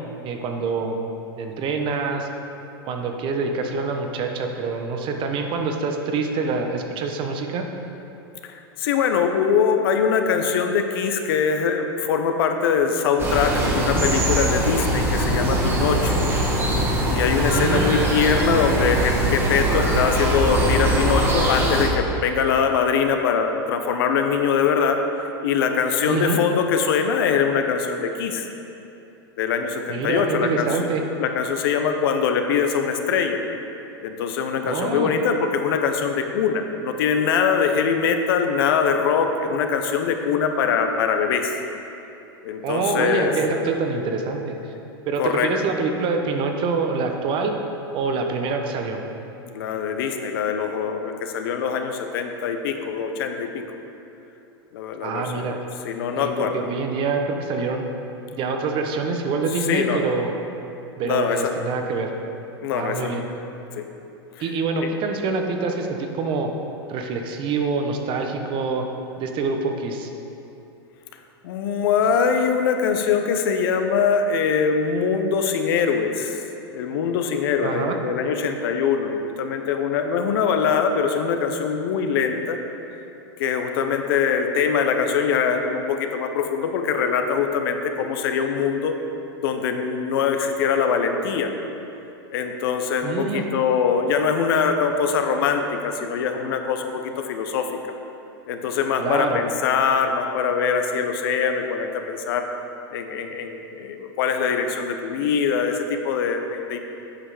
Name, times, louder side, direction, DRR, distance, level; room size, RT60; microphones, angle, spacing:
voice 1, 0.2-1.0 1.4-2.3 2.8-7.6 17.5-17.9 26.0-26.4 29.9-31.0 34.6-35.1 42.6-44.7 45.1-47.5 47.9-49.0 55.0-55.6 56.2-57.8 58.3-60.3 61.0-62.1 62.7-63.3 64.4-66.5 66.9-68.9 69.2-70.1 77.6-78.0 93.0-93.4 99.0-99.4, right 4 dB, 40° right, 4 dB, 0.9 m, -25 dB
voice 2, 8.4-16.2 17.1-25.0 25.4-28.5 29.4-30.7 31.2-33.4 34.0-41.5 42.4-43.3 45.2-45.5 49.4-53.6 54.7-56.5 59.7-60.1 61.0-61.6 62.6-63.2 63.7-63.9 64.4-64.5 64.8-64.9 71.4-76.4 76.7-82.6 83.4-88.9 89.4-91.5 92.3-97.7 98.5-102.4 102.9-106.8, left 6 dB, 65° left, 5 dB, 0.8 m, -23 dB
Blackbird Crystal Palace, 13.2-21.9, right 1 dB, 20° right, 1.3 m, -22 dB
8.6 x 5.5 x 4.9 m, 2.9 s
hypercardioid pair, 110°, 13 cm